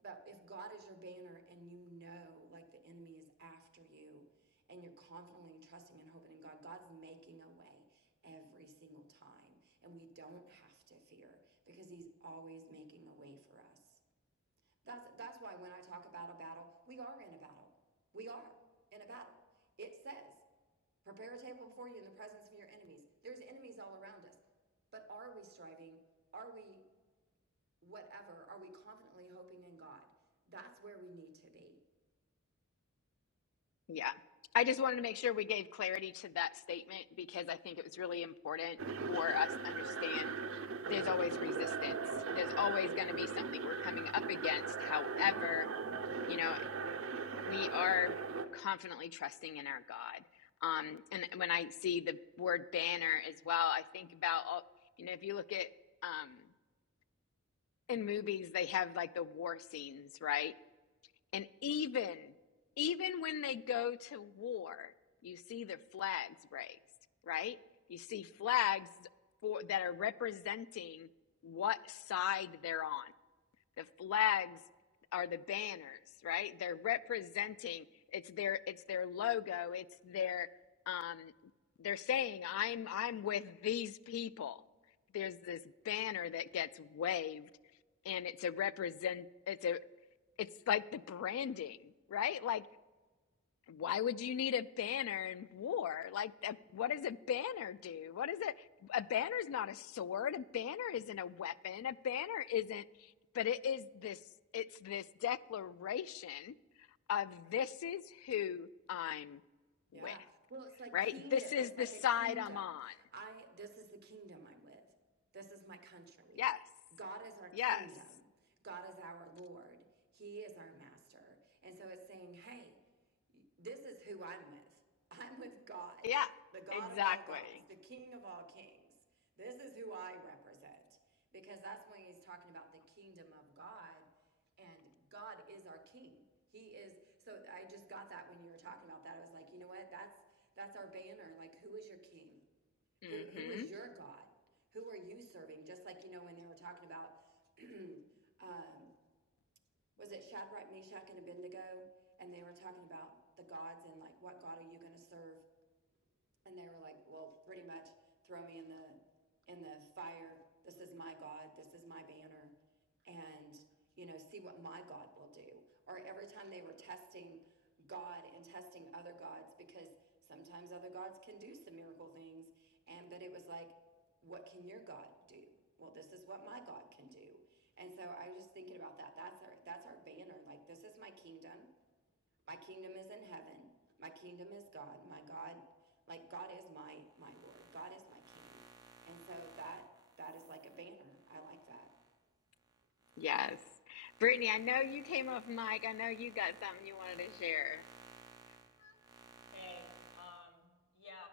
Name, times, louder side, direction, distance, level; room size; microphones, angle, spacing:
voice 1, 0.0-4.3 4.5-13.8 14.8-17.7 18.1-18.5 18.9-19.3 19.8-20.3 21.0-24.4 24.9-26.0 26.3-26.8 27.8-30.1 30.5-31.8 109.9-112.6 113.1-114.9 115.3-116.4 117.0-118.1 118.6-119.9 120.1-122.8 123.3-124.8 125.1-126.1 126.5-128.9 129.4-130.9 131.3-134.1 134.6-136.2 136.5-140.1 140.6-142.4 143.1-144.3 144.7-148.0 148.4-148.9 150.0-151.9 152.2-155.4 156.4-157.9 158.2-159.0 159.5-162.5 163.0-163.6 164.0-167.4 167.8-169.9 170.3-173.7 174.2-181.7 182.5-183.7 184.0-185.6 186.1-188.6 189.0-189.9 190.2-191.9, right 3 dB, 50° right, 0.9 m, -51 dB
voice 2, 33.9-34.2 34.5-38.8 39.1-40.3 40.8-42.0 42.3-45.7 46.3-46.6 47.3-48.2 48.5-50.2 50.6-54.6 55.0-55.7 56.0-56.5 57.9-60.5 61.3-62.3 62.8-64.9 65.2-66.8 67.2-67.6 67.9-69.1 69.4-71.1 71.4-73.1 73.8-74.6 75.1-77.9 78.1-80.5 80.9-81.3 81.8-84.6 85.1-87.5 88.0-89.8 90.4-92.7 93.7-98.5 98.8-102.8 103.3-104.2 104.5-106.6 107.1-109.4 109.9-110.1 110.9-112.9 116.3-116.6 117.5-117.9 126.0-126.3 126.7-127.5 143.0-143.7 193.2-193.6 193.9-197.8, left 9 dB, 85° left, 0.3 m, -37 dB
sound 1, 38.8-48.5, right 5 dB, 70° right, 0.6 m, -39 dB
sound 2, 187.1-192.2 192.6-200.4, right 3 dB, 20° right, 0.5 m, -60 dB
voice 3, 199.5-201.3, left 2 dB, 60° left, 1.6 m, -53 dB
10.0 x 6.1 x 5.2 m
head